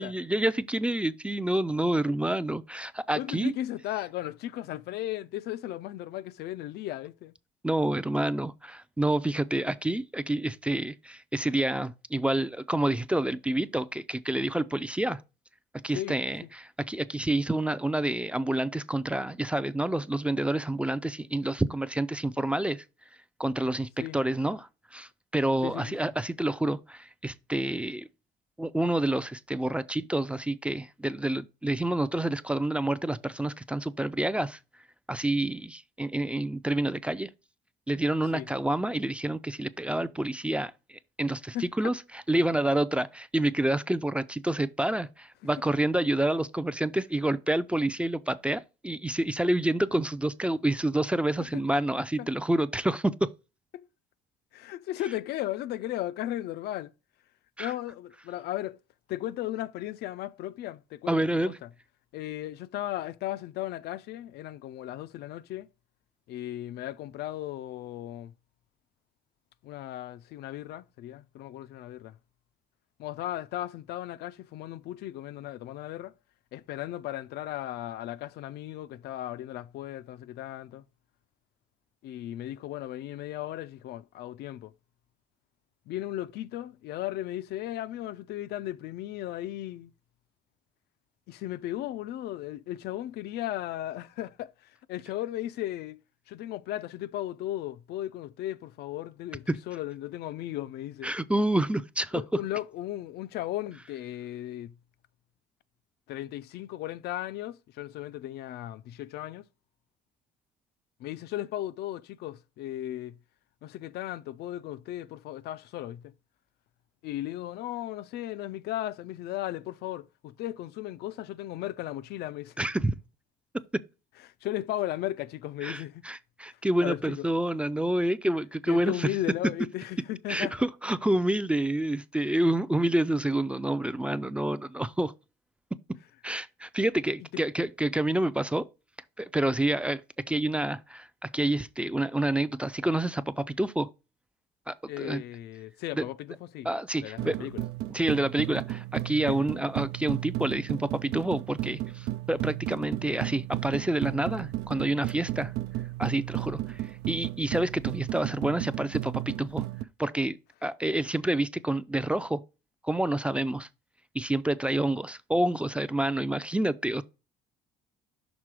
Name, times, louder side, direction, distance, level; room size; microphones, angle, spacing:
voice 1, 0.0-3.5 7.6-15.2 15.8-22.8 23.4-28.1 28.6-34.6 35.1-37.3 37.9-53.3 57.6-57.7 61.1-61.6 99.5-99.6 101.0-102.2 122.6-123.0 125.6-129.1 130.3-135.1 136.2-138.6 139.2-140.0 140.3-143.9 144.7-145.2 145.9-146.1 146.6-147.5 147.9-155.5 156.0-156.8 157.1-159.6 160.0-162.4 162.8-163.7 164.1-167.0, right 1 dB, 5° right, 0.4 m, -28 dB
voice 2, 3.2-7.3 15.9-16.2 24.0-24.2 25.6-26.0 38.3-38.5 41.5-41.9 52.2-52.3 53.7-53.9 54.5-56.9 57.6-58.8 59.1-61.7 62.1-65.7 66.3-68.3 69.6-72.2 73.0-76.1 76.5-80.8 82.0-84.7 85.9-89.9 91.3-94.5 94.9-96.0 96.3-101.1 102.1-104.7 106.1-109.4 111.0-113.2 113.6-116.0 117.0-122.5 124.4-126.0 126.8-127.3 128.7-130.7 137.3-137.4 144.9-146.7 147.0-147.7 149.3-149.5, left 14 dB, 70° left, 0.5 m, -36 dB
Water drops in metal sink, 147.2-159.8, right 16 dB, 80° right, 0.4 m, -34 dB
6.2 x 3.6 x 4.8 m
cardioid pair, 110°, 17 cm